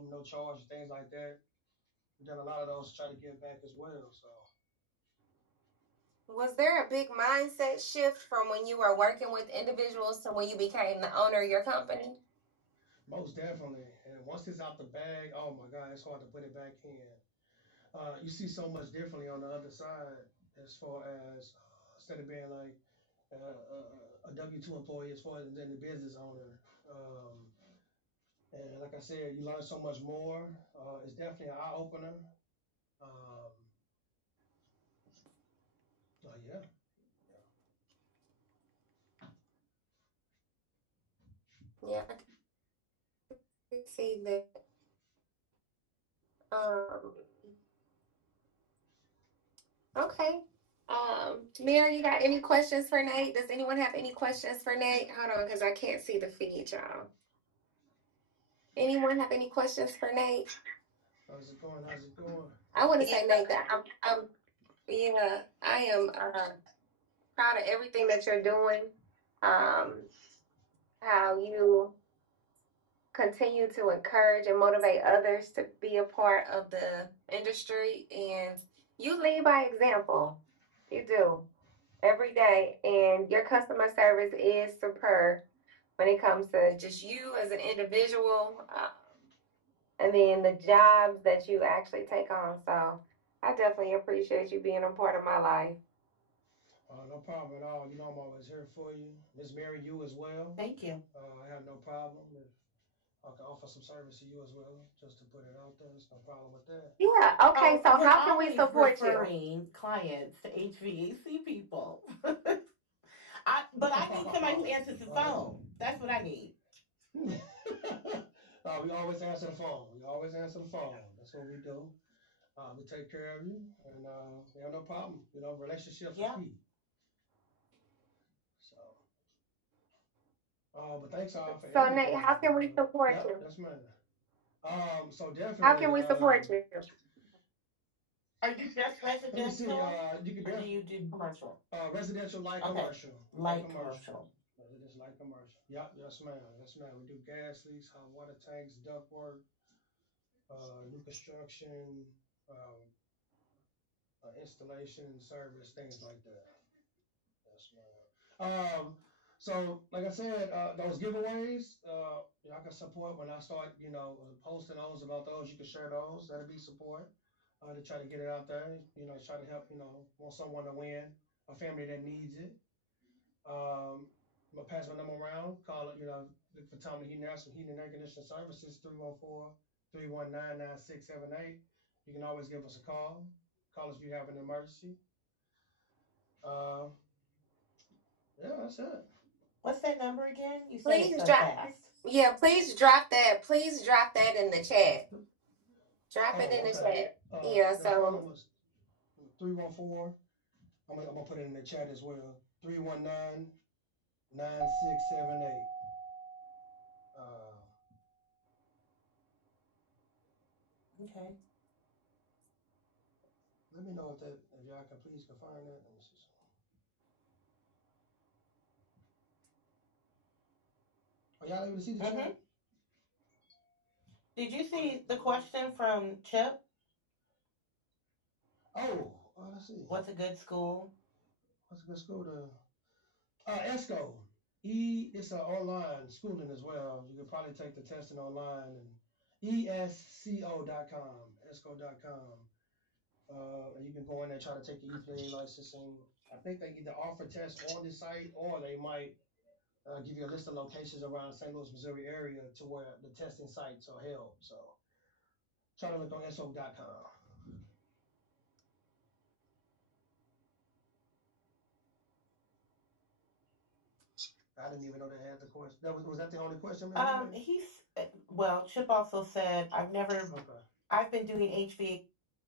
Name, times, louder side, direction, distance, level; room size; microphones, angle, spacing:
voice 1, 0.0-1.4 2.2-4.5 12.9-17.2 17.6-20.3 20.6-22.7 23.3-27.8 28.5-32.3 33.0-33.5 36.2-36.7 37.3-37.4 39.2-39.3 41.5-41.6 42.3-42.4 61.3-62.6 80.7-81.0 87.2-87.3 96.6-100.6 101.1-102.5 103.2-106.9 107.7-107.8 113.9-114.7 115.1-116.2 117.1-121.9 122.6-126.6 128.6-128.9 130.7-132.8 133.1-134.0 134.6-136.5 139.3-140.8 141.7-144.2 144.6-149.4 150.5-152.1 152.5-152.9 154.2-156.6 157.4-167.1 167.6-171.1 171.5-172.6 173.4-174.1 174.5-179.5 179.9-181.5 182.1-183.3 183.7-185.0 186.4-187.0 188.4-189.2 195.7-195.8 196.3-197.0 197.3-198.4 199.2-200.1 200.9-202.4 202.6-203.5 204.3-205.7 207.1-207.7 213.7-216.2 221.4-222.4 224.7-225.7 228.7-230.0 231.7-232.6 233.4-234.3 234.6-238.9 239.4-242.4 243.3-249.1 249.8-254.7 255.8-257.6 264.6-267.4 270.3-270.6, equal, 10° left, 0.8 m, -43 dB
voice 2, 6.3-12.1 41.8-42.0 43.7-44.4 46.5-47.1 49.9-50.4 50.9-57.1 58.8-60.7 62.7-64.2 64.9-66.5 67.4-68.9 69.4-70.1 71.0-71.9 73.1-78.6 79.0-80.3 80.9-81.4 82.0-85.4 86.0-88.9 90.0-93.0 93.4-95.8 107.0-109.3 131.7-133.4 135.6-136.8 190.8-191.5 192.0-195.0 196.1-197.1 197.4-198.2 264.2-264.3, right 5 dB, 70° right, 0.9 m, -28 dB
voice 3, 100.6-101.0 107.5-112.6 113.1-115.5 115.8-116.5 126.2-126.4 138.4-139.9 140.6-141.5 142.6-142.9 143.3-144.2 189.6-191.6 211.0-211.3 222.0-222.3 224.4-226.6 229.9-230.9 266.9-267.7 268.0-270.3 270.9-272.0, left 2 dB, 40° left, 0.4 m, -34 dB
Keyboard (musical), 204.6-206.9, right 5 dB, 85° right, 1.1 m, -37 dB
2.4 x 2.1 x 3.2 m
omnidirectional pair, 1.5 m